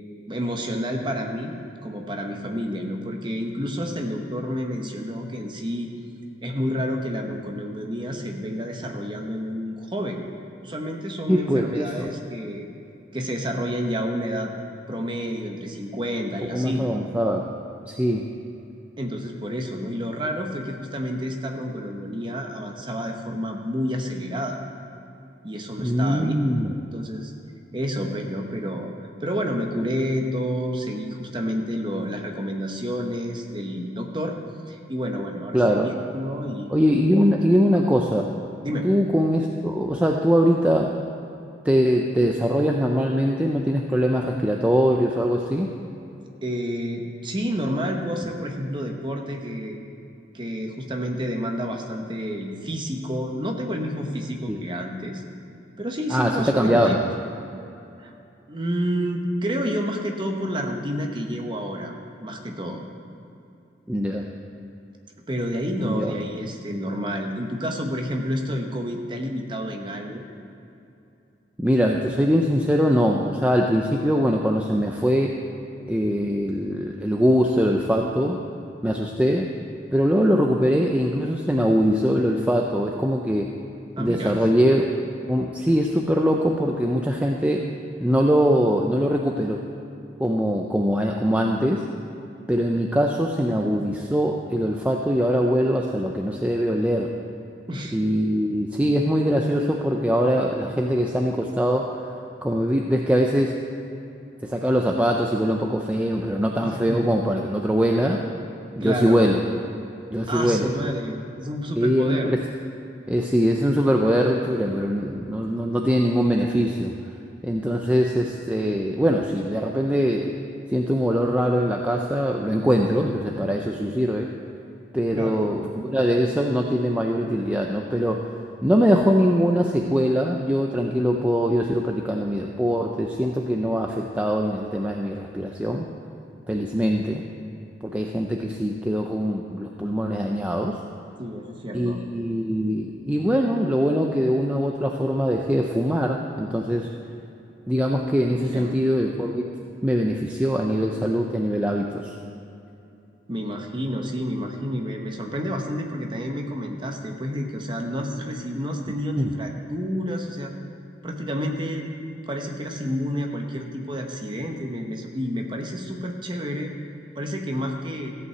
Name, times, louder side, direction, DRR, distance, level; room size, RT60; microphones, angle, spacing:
voice 1, 0.3-1.5 1.8-5.9 6.4-10.2 10.6-12.7 13.1-14.5 14.9-16.9 19.0-24.6 25.4-27.3 27.7-34.4 34.7-36.7 38.6-38.9 46.4-49.8 50.3-55.2 55.8-57.1 58.0-58.1 58.5-61.9 62.2-62.8 65.3-70.2 84.0-84.4 97.7-98.0 106.6-107.1 108.8-109.3 110.3-112.3 125.1-125.5 141.2-142.0 148.3-148.7 153.3-160.5 161.0-161.9 162.3-166.7 167.1-168.1, equal, 25° right, 3 dB, 1.0 m, -29 dB
voice 2, 11.3-12.1 16.5-17.4 17.9-18.3 25.8-26.7 35.5-35.9 36.7-38.3 38.8-40.9 41.6-45.7 54.5-54.6 56.1-57.0 63.9-64.2 65.8-66.2 71.6-75.3 75.9-78.4 78.8-79.5 79.9-83.5 84.0-84.9 85.3-87.7 88.0-89.6 90.2-91.8 92.5-97.1 97.9-102.0 102.4-103.6 104.4-108.2 108.8-109.4 110.1-110.7 111.8-112.5 113.1-116.9 117.4-120.3 120.7-124.3 124.9-128.3 128.6-135.9 136.5-137.2 137.8-140.8 141.7-146.9 147.7-149.4 149.8-152.1 159.2-159.3, equal, 10° right, 0 dB, 0.5 m, -22 dB
14.0 x 5.6 x 7.9 m, 2.8 s
head